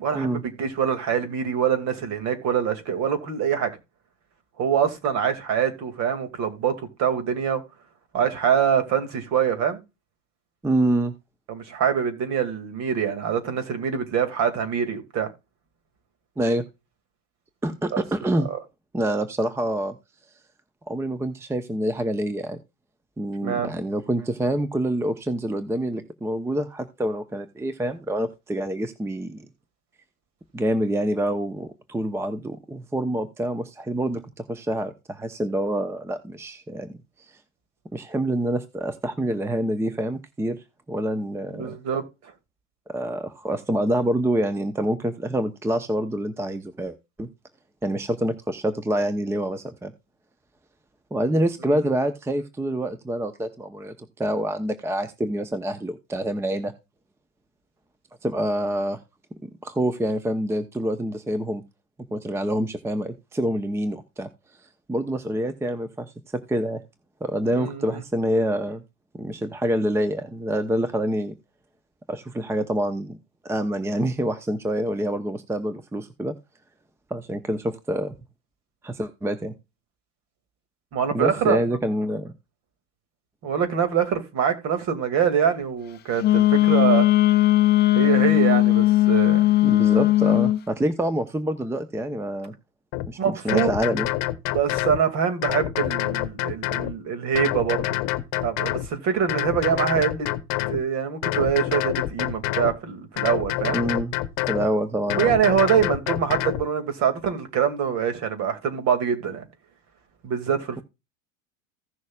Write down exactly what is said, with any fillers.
ولا حابب امم الجيش ولا الحياة الميري ولا الناس اللي هناك ولا الاشكال ولا كل اي حاجة. هو اصلا عايش حياته فاهم، وكلبات وبتاع ودنيا، وعايش حياة فانسي شوية فاهم. امم هو مش حابب الدنيا الميري، يعني عادة الناس الميري بتلاقيها في حياتها ميري وبتاع. ايوه. بس ف لا انا بصراحة عمري ما كنت شايف ان دي حاجة ليا يعني. مم، اشمعنى؟ يعني لو كنت فاهم كل الاوبشنز اللي قدامي اللي كانت موجودة، حتى ولو كانت ايه فاهم، لو انا كنت يعني جسمي جامد يعني بقى وطول بعرض وفورمة وبتاع، مستحيل برضه كنت اخشها. كنت احس اللي هو لا، مش يعني مش حمل ان انا است- استحمل الاهانة دي فاهم كتير، ولا ان بالظبط. آه، اصل بعدها برضو يعني انت ممكن في الاخر ما تطلعش برضو اللي انت عايزه فاهم. يعني مش شرط انك تخشها تطلع يعني لواء مثلا فاهم. وبعدين ريسك بقى تبقى قاعد خايف طول الوقت بقى، لو طلعت مأموريات وبتاع وعندك عايز تبني مثلا اهل وبتاع تعمل عيلة، هتبقى خوف يعني فاهم. ده طول الوقت انت سايبهم، ممكن ما ترجع لهمش فاهم، تسيبهم لمين وبتاع. برضو مسؤوليات يعني ما ينفعش تسيب كده يعني. فدايما كنت مم. بحس ان هي مش الحاجة اللي ليا يعني. ده, ده اللي خلاني اشوف الحاجة طبعا امن يعني واحسن شوية وليها برضو مستقبل وفلوس وكده. عشان كده شفت حسابات يعني. ما انا في بس الاخر يعني ده كان. بقول لك ان انا في الاخر معاك في نفس المجال يعني، وكانت الفكرة هي هي يعني بس. بالظبط اه، هتلاقيك طبعا مبسوط برضو دلوقتي يعني، ما مش مش نهاية مبسوط. العالم يعني. بس انا فاهم بحب ال... ال... ال... الهيبة برضه. بس الفكرة ان الهيبة جاية معاها قلة، يعني ممكن تبقى ايه شوية قلة قيمة بتاع في, ال... في الاول فاهم. امم في الأول طبعا اه. ويعني هو دايما طول ما حد اكبر منك، بس عادة الكلام ده مبقاش يعني، بقى احترموا بعض جدا يعني، بالذات في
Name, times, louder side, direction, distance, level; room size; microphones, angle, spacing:
voice 1, 0.0-3.7 4.6-6.7 7.0-7.6 8.1-9.8 11.5-15.3 17.9-18.0 18.5-18.6 23.4-23.7 41.5-42.0 51.7-51.8 67.5-68.0 80.9-81.8 83.4-87.1 87.9-89.5 93.2-93.7 94.5-98.0 98.4-100.3 100.7-103.8 105.1-109.5 110.2-110.8, right 8 dB, 45° right, 2.3 m, -24 dB
voice 2, 10.6-11.1 16.4-16.6 17.6-18.5 18.9-20.0 20.9-22.6 23.2-29.5 30.5-36.9 37.9-40.6 40.9-41.8 42.9-47.3 47.8-49.9 51.1-56.7 58.2-59.0 59.4-61.6 62.1-64.3 64.9-66.8 67.2-68.8 69.1-71.3 72.1-73.2 73.4-76.3 77.1-78.2 78.8-79.5 81.1-82.3 89.6-92.5 93.1-94.1 103.7-104.1 104.5-105.3, right 1 dB, 5° right, 0.7 m, -26 dB
Wind instrument woodwind instrument, 86.2-90.6, left 16 dB, 25° left, 0.6 m, -18 dB
sound 1, 92.9-93.1 93.5-95.0 95.4-96.9 97.4-98.9 99.3-100.8 101.2-102.7 103.2-104.7 105.1-106.6, left 15 dB, 55° left, 1.0 m, -27 dB
16.0 x 6.4 x 2.4 m
hypercardioid pair, 95°, 37 cm